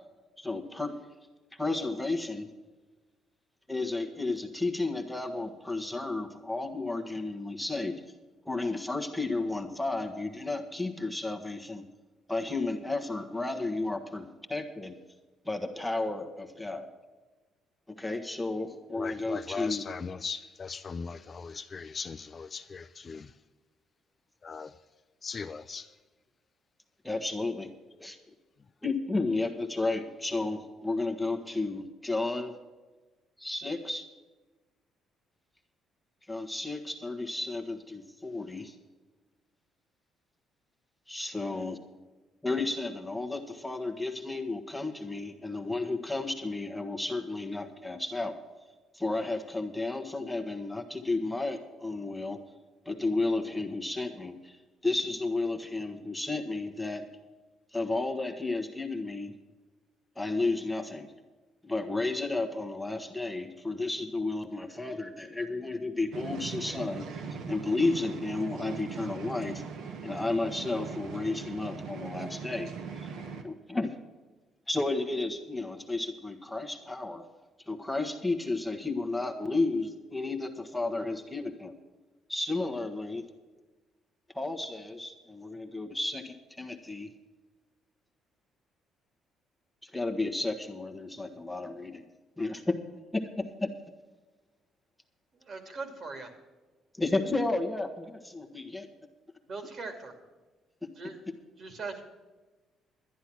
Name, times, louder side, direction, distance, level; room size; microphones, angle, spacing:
voice 1, 0.4-1.1 1.6-2.5 3.7-8.0 8.4-11.8 12.3-15.0 15.4-16.9 18.0-19.9 27.0-27.7 28.0-28.2 28.8-32.5 33.4-34.1 36.3-38.7 41.1-41.8 42.4-48.4 48.9-52.4 52.8-54.6 54.8-57.0 57.7-59.3 60.2-61.1 61.6-67.1 67.5-69.6 70.0-72.7 73.4-73.9 74.7-77.3 77.7-81.7 82.3-83.2 84.3-87.1 89.8-92.0 92.4-92.8 93.1-93.7 96.9-98.9, left 2 dB, 5° left, 1.3 m, -32 dB
voice 2, 19.0-20.4 20.7-21.2 21.7-22.1 22.5-22.6 24.5-24.7 25.2-25.8, left 5 dB, 30° left, 0.5 m, -37 dB
sound 1, 66.1-73.4, right 5 dB, 65° right, 1.6 m, -40 dB
voice 3, 95.4-96.3 99.5-100.1 101.0-101.2 101.6-102.1, right 4 dB, 40° right, 2.3 m, -40 dB
11.5 x 10.5 x 6.1 m
cardioid pair, 125°, 0 cm